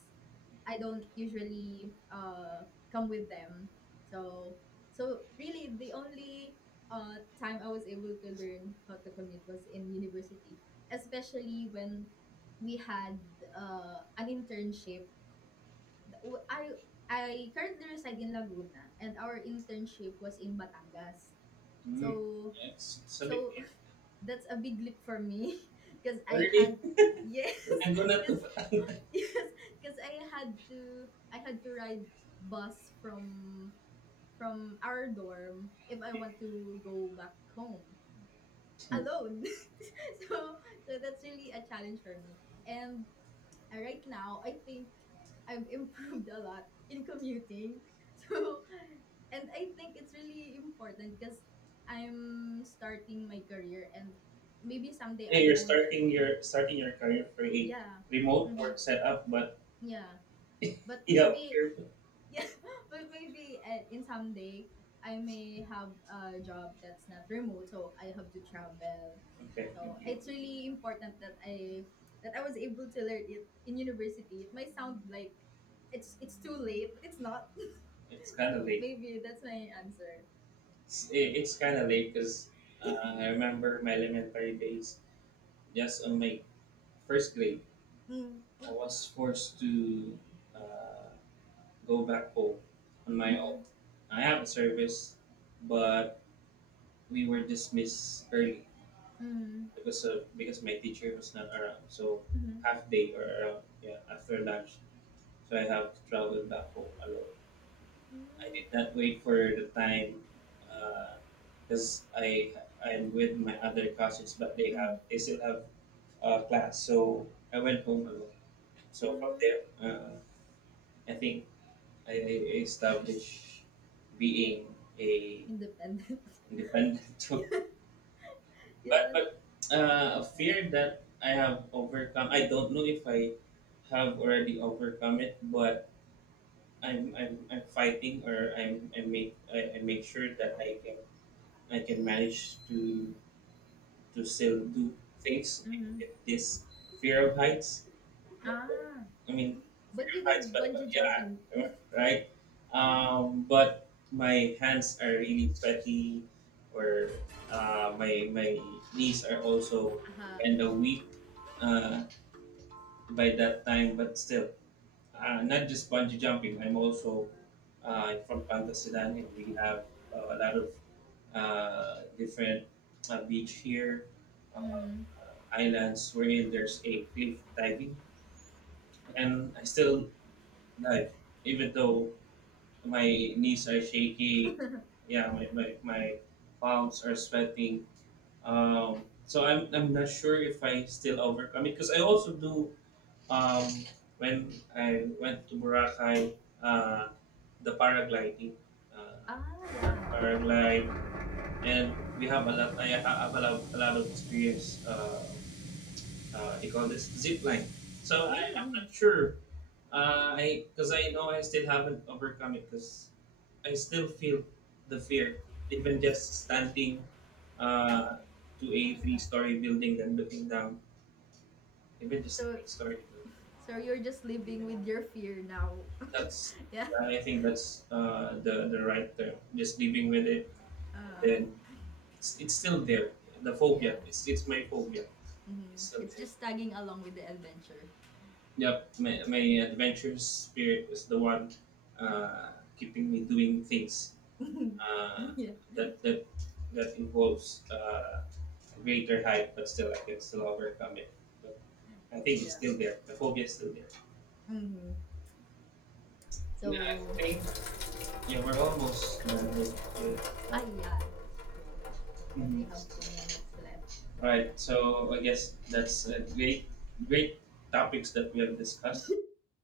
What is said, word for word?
I don't usually uh, come with them. So so really the only uh, time I was able to learn how to commute was in university, especially when we had uh, an internship. I I currently reside in Laguna, and our internship was in Batangas. Mm. So Yes, it's a big so deal. that's a big leap for me because I Really? had yes I'm gonna because to. yes because I had to I had to ride bus from from our dorm if I want to go back home alone. so so that's really a challenge for me. And uh, right now I think I've improved a lot in commuting. So and I think it's really important because I'm starting my career and maybe someday Hey, I you're won't. starting your starting your career for a Yeah. remote Mm-hmm. work setup, but Yeah. But yeah, maybe you're, yeah, but maybe uh, in someday I may have a job that's not remote, so I have to travel. okay. So it's really important that I that I was able to learn it in university. It might sound like it's it's too late, but it's not. It's kind of So late. maybe that's my answer. It's, it's kind of late because uh, I remember my elementary days. Just on my first grade, Mm. I was forced to uh, go back home on my own. Mm. I have a service, but we were dismissed early Mm. because of because my teacher was not around. So Mm. half day or around, yeah, after lunch. So I have to travel back home alone. I Mm. did not wait for the time because I I'm with my other cousins, but they have Mm. they still have uh, class. So I went home alone. So from Mm. there, uh, I think I established being a Independent. independent too. But Yes. but uh, a fear that I have overcome. I don't know if I have already overcome it, but I'm I'm, I'm fighting or I'm I make I, I make sure that I can I can manage to to still do things Mm-hmm. with this fear of heights. Ah, I mean, but fear you of heights, did but, but bungee yeah, jumping. right. Um, but my hands are really sweaty, or uh, my my knees are also Uh-huh. kind of weak uh, by that time. But still, uh, not just bungee jumping. I'm also uh, from Pangasinan, and we have uh, a lot of uh, different uh, beach here, uh, Mm. islands wherein there's a cliff diving, and I still dive, even though my knees are shaking. Yeah, my, my, my palms are sweating. Um, so I'm, I'm not sure if I still overcome it because I also do um, when I went to Boracay, uh, the paragliding, uh, Ah, yeah. paraglide, and we have a lot. I have a lot, a lot of experience. Uh, uh, they call this zip line. So I, I'm Mm-hmm. not sure. Uh, I because I know I still haven't overcome it because I still feel the fear, even just standing uh, to a three-story building and looking down, even just So three-story building. so you're just living with your fear now. That's Yeah. I think that's uh, the the right term. Just living with it, Uh, then it's, it's still there. The phobia, yeah. it's it's my phobia. It's Mm-hmm. still It's there. just tagging along with the adventure. Yep, my, my adventurous spirit is the one uh, keeping me doing things uh, Yeah. that that that involves uh, greater height, but still I can still overcome it. But I think it's Yeah. still there. The phobia is still there. Mm-hmm. And I So, think yeah, we're almost done with it. ah, yeah, that's true. We Mhm. have two minutes left. Right. So I guess that's a great great topics that we have discussed.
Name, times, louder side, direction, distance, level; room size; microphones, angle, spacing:
voice 1, 0.7-3.7 4.1-4.5 5.0-6.5 6.9-10.6 10.9-12.1 12.6-15.0 16.1-16.8 17.1-21.1 22.0-22.6 23.3-23.7 24.2-26.8 27.2-28.4 28.7-32.1 32.4-32.8 33.0-33.7 34.4-37.3 37.6-38.3 38.9-42.4 42.7-43.1 43.7-44.9 45.5-47.8 48.2-49.0 49.3-51.4 51.9-54.2 54.6-55.8 57.6-58.0 58.4-58.8 59.8-60.2 60.9-61.5 62.3-64.6 65.0-69.2 69.6-71.9 72.2-75.3 75.9-77.8 78.1-80.2 81.2-81.3 82.8-83.0 88.1-88.8 93.2-93.6 99.2-99.7 102.3-102.7 106.7-108.9 110.5-111.7 112.9-113.1 114.7-115.0 119.0-119.5 125.5-126.8 127.3-127.7 128.2-129.1 140.5-140.6 142.0-142.2 142.4-142.9 145.2-145.3 145.6-146.1 146.7-147.0 148.2-149.1 149.5-149.7 149.9-151.7 152.8-153.0 160.0-160.5 161.3-161.7 169.0-169.8 170.1-170.4 174.5-175.6 176.9-177.7 178.1-179.7 180.4-180.9 182.5-183.0 184.4-184.8 185.3-185.4 196.1-196.3 199.3-200.1 208.3-208.9 215.0-215.1 215.6-216.1 217.3-218.1 218.5-219.2 222.1-227.0 227.3-227.5 230.8-231.4 231.7-232.7 233.7-234.0 235.3-238.6 239.1-239.3 244.4-244.8 245.2-245.9 251.9-252.0 252.4-252.6 254.5-255.0 256.0-256.2 256.6-257.2 260.5-261.2 261.6-261.8 262.4-263.8 268.9-269.2, equal, ahead, 0.6 m, -43 dB
voice 2, 22.6-23.6 26.3-26.7 27.0-27.1 27.7-29.0 38.9-39.0 55.3-57.7 58.1-59.5 60.6-60.7 61.1-61.7 69.6-70.0 78.4-78.8 80.9-82.4 82.8-84.9 85.7-86.4 87.1-87.6 88.6-90.2 90.5-91.0 91.9-92.6 93.1-93.5 94.1-95.1 95.6-96.1 97.1-98.6 99.9-102.2 102.6-103.6 103.8-104.6 105.5-107.3 108.4-110.2 110.7-111.2 111.7-115.6 116.2-117.2 117.5-118.3 118.9-120.2 121.1-121.4 122.1-123.6 124.2-124.7 125.0-125.4 126.5-127.4 128.9-129.3 129.7-131.0 131.2-133.3 133.9-135.8 136.8-141.0 141.7-143.1 144.2-144.9 145.2-145.6 146.3-146.6 147.0-147.8 148.4-148.8 149.3-149.5 150.1-151.2 151.5-152.2 152.7-153.7 154.1-156.2 156.7-157.2 157.5-160.0 160.4-161.0 161.6-162.1 163.1-164.5 165.1-167.2 167.8-169.8 170.1-170.7 171.3-172.6 173.0-174.0 174.6-174.9 175.5-177.9 179.1-180.0 180.8-181.1 181.4-182.1 182.8-184.5 185.1-186.2 186.6-187.8 188.4-189.0 189.3-192.7 193.3-193.9 194.2-196.3 196.6-197.1 197.6-198.5 198.9-199.2 199.8-200.9 201.6-205.3 206.3-207.7 208.0-209.3 209.9-213.0 213.6-214.4 214.9-215.3 215.7-217.1 217.6-218.2 218.6-220.8 222.0-222.4 222.8-223.0 226.1-226.5 226.9-230.4 231.2-231.5 232.2-233.1 233.4-235.0 235.8-236.2 238.6-241.5 242.0-242.6 243.0-244.1 244.8-245.3 245.8-246.2 246.7-248.2 248.8-251.0 252.1-252.9 253.2-253.8 256.6-257.5 258.3-260.2 260.5-260.6 262.4-263.4 263.9-266.6 267.1-267.3 267.7-269.1, right 6 dB, 70° right, 0.4 m, -32 dB
sound 1, 157.0-164.0 165.8-167.5 168.6-170.2 170.9-171.1, right 3 dB, 50° right, 0.7 m, -52 dB
sound 2, 199.6-208.7, right 1 dB, 25° right, 0.9 m, -41 dB
Sink (filling or washing), 256.3-267.3, left 1 dB, 65° left, 0.7 m, -41 dB
2.1 x 2.1 x 2.8 m
cardioid pair, 110°, 17 cm